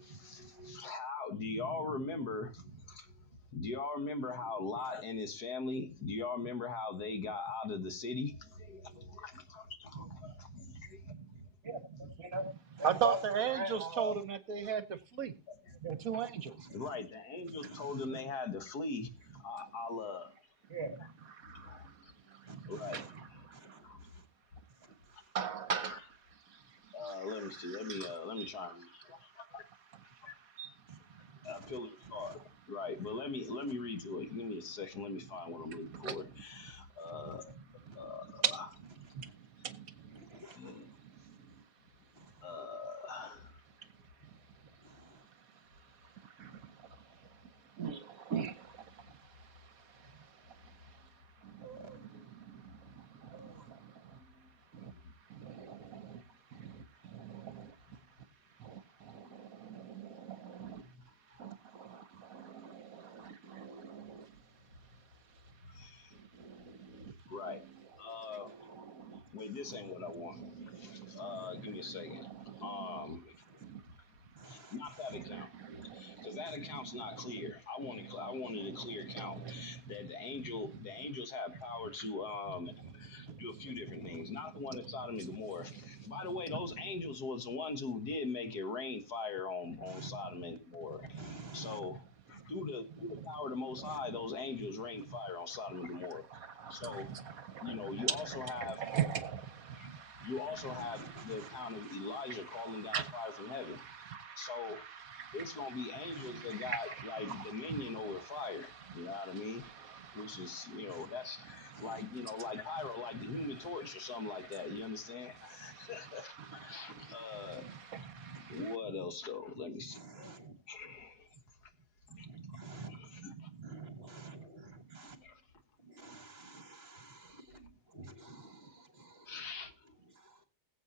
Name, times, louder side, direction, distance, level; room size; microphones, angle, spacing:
voice 1, 0.0-11.5 15.5-15.8 16.7-19.2 19.4-20.2 21.6-22.1 22.7-23.0 23.3-23.5 23.8-24.2 25.8-26.1 26.9-28.7 29.5-29.6 30.2-30.3 31.5-32.4 32.7-37.6 38.0-38.7 40.5-40.9 42.4-43.6 54.9-55.1 60.8-61.0 65.6-66.1 67.3-67.6 68.0-68.5 69.3-72.3 72.6-73.3 74.5-75.5 75.9-92.0 92.3-96.3 96.7-97.1 97.6-98.9 99.8-99.9 100.2-103.8 104.4-104.8 105.3-109.7 110.1-117.8 118.4-120.3 120.7-121.3 122.2-122.3 122.9-123.3 125.2-125.4 129.3-129.7, left 4 dB, 70° left, 1.9 m, -41 dB
voice 2, 1.4-1.9 8.9-9.0 9.9-10.3 10.7-10.8 11.1-13.2 13.5-14.1 15.8-16.8 17.5-18.3 20.7-20.9 22.4-23.1 23.5-23.8 30.9-31.0 39.1-39.2 40.1-40.8 42.2-42.3 44.8-45.2 51.6-52.0 53.3-53.7 71.5-71.6 73.5-73.6 74.4-74.7 76.5-76.8 80.4-80.5 82.8-82.9 83.2-83.3 83.8-84.2 89.8-90.3 91.0-91.9 92.4-92.5 93.1-93.2 93.9-94.2 95.0-95.2 97.9-98.0 98.8-98.9 99.8-100.0 100.7-101.5 106.1-106.6 107.2-107.4 110.3-110.4 110.9-111.0 111.7-112.0 113.5-113.6 117.6-117.8 118.1-118.9 119.8-120.6 122.1-125.2 125.8-129.4 130.2-130.4, right 3 dB, 40° right, 1.8 m, -45 dB
voice 3, 12.8-14.8 15.2-15.3 16.0-16.6 21.4-21.9 22.9-23.0 23.5-23.8 25.3-26.0 27.0-27.1 27.9-28.1 30.6-30.7 35.9-36.1 38.4-38.5 39.2-39.3 39.6-40.4 41.3-41.4 46.4-46.7 47.8-48.8 51.4-52.9 53.2-53.9 54.7-54.9 55.3-56.2 56.5-56.8 57.1-57.7 58.6-60.8 61.4-64.3 66.3-67.1 67.5-67.6 68.3-69.2 69.7-69.8 70.4-73.0 73.6-73.8 75.1-76.4 76.8-77.5 78.0-79.7 83.2-83.4 84.7-84.8 85.2-85.3 96.3-98.2 98.4-100.3 101.2-101.3 101.9-102.0 102.3-105.5 105.9-107.8 109.6-110.4 115.4-115.9 116.7-117.4 118.1-118.6, right 8 dB, 65° right, 1.2 m, -41 dB
20.5 x 7.9 x 2.7 m
omnidirectional pair, 1.8 m